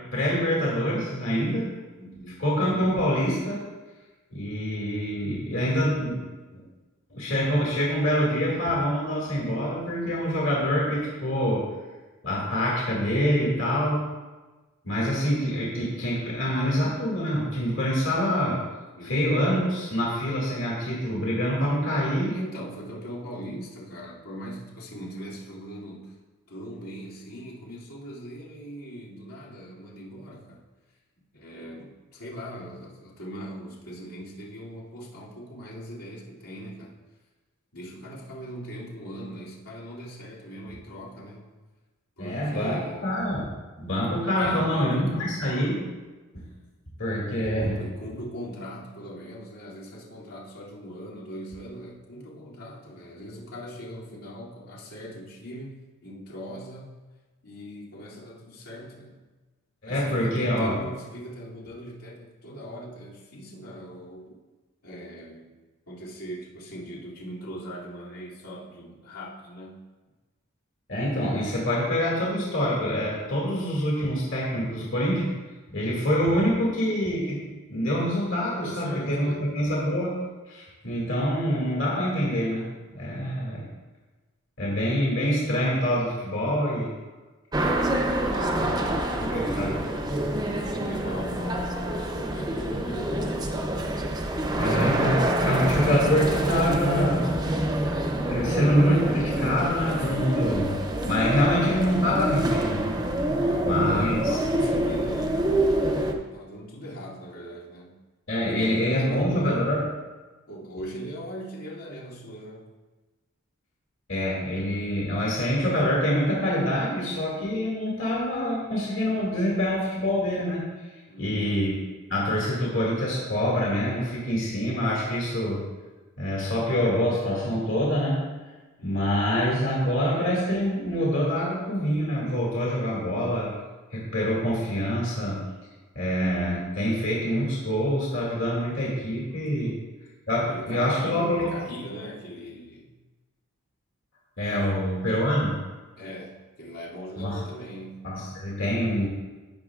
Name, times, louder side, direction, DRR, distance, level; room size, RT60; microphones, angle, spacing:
voice 1, 0.0-1.7 2.4-3.6 4.3-6.2 6.5-6.6 7.1-11.6 12.2-14.1 14.8-18.6 19.0-22.4 42.2-45.8 47.0-47.8 59.8-60.8 70.9-75.3 75.7-77.4 77.7-80.2 80.5-82.6 82.9-83.7 84.6-86.9 88.6-88.7 89.2-89.7 94.6-97.3 98.3-100.8 101.1-102.9 103.6-104.4 108.3-109.8 114.1-120.7 121.2-121.7 122.1-125.6 126.2-128.3 128.8-133.5 133.9-135.5 136.0-139.7 140.3-141.5 144.4-145.6 147.2-147.4 148.0-149.1, equal, 55° left, -5 dB, 2.1 m, -25 dB
voice 2, 1.9-2.4 19.0-19.2 22.3-26.1 26.5-30.6 31.3-36.9 37.7-41.5 42.2-43.1 44.4-45.3 47.6-56.9 57.4-59.2 59.9-64.3 64.8-65.5 65.9-69.8 78.5-79.5 88.0-93.7 103.3-108.0 108.4-109.8 110.5-112.7 121.1-121.6 128.8-129.1 139.6-139.8 140.3-142.9 144.5-144.9 146.0-148.0, equal, 90° left, -7 dB, 2.6 m, -40 dB
sound 1, 87.5-106.1, right 1 dB, 15° right, 0.6 m, -26 dB
17.0 x 6.0 x 2.4 m, 1.2 s
head